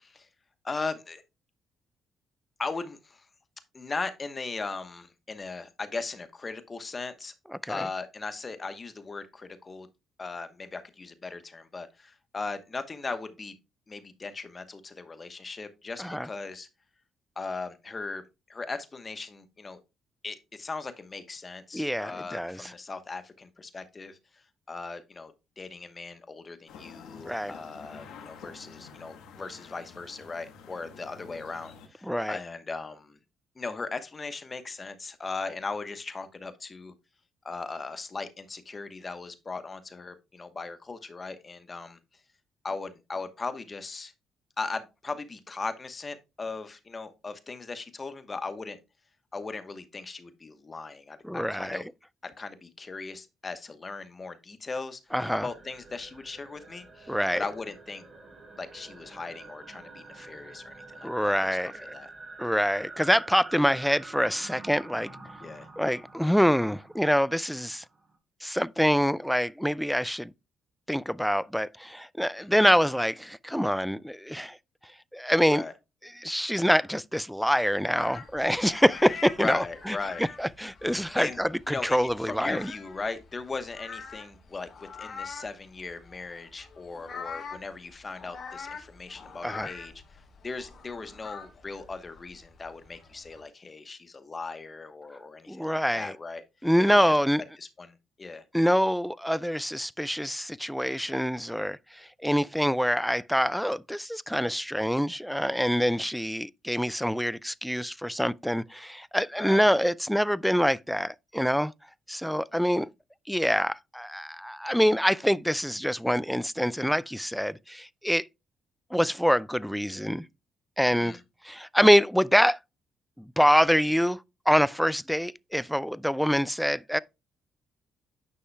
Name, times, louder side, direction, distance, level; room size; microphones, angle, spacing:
voice 1, 0.6-1.2 2.6-3.3 3.7-7.3 7.7-9.9 10.2-13.5 13.9-16.7 17.4-18.2 18.5-19.8 20.2-24.2 24.7-33.2 33.6-36.9 37.4-42.0 42.6-44.1 44.6-48.8 49.3-51.8 52.2-55.0 55.4-58.0 58.6-62.1 65.4-65.7 75.5-75.7 79.4-80.2 81.2-81.4 81.7-96.4 96.8-97.2 97.6-98.4 109.4-109.6 120.9-121.2, left 3 dB, 30° left, 1.0 m, -38 dB
voice 2, 21.7-22.7 27.2-27.5 32.0-32.4 51.2-51.8 55.1-55.5 57.1-57.4 61.0-61.9 62.4-65.1 65.8-67.8 68.4-70.3 70.9-74.6 75.1-75.6 76.2-82.7 89.4-89.7 95.5-96.1 96.6-97.4 98.5-111.7 112.1-112.9 113.3-118.3 118.9-120.2 120.8-121.1 121.4-122.6 123.2-124.2 124.5-127.0, equal, ahead, 0.3 m, -25 dB
sound 1, 26.7-31.9, left 6 dB, 85° left, 1.3 m, -49 dB
sound 2, 55.1-68.2, right 3 dB, 30° right, 3.4 m, -48 dB
sound 3, 77.9-93.4, left 5 dB, 55° left, 2.6 m, -45 dB
9.7 x 5.5 x 2.2 m
cardioid pair, 80°, 0 cm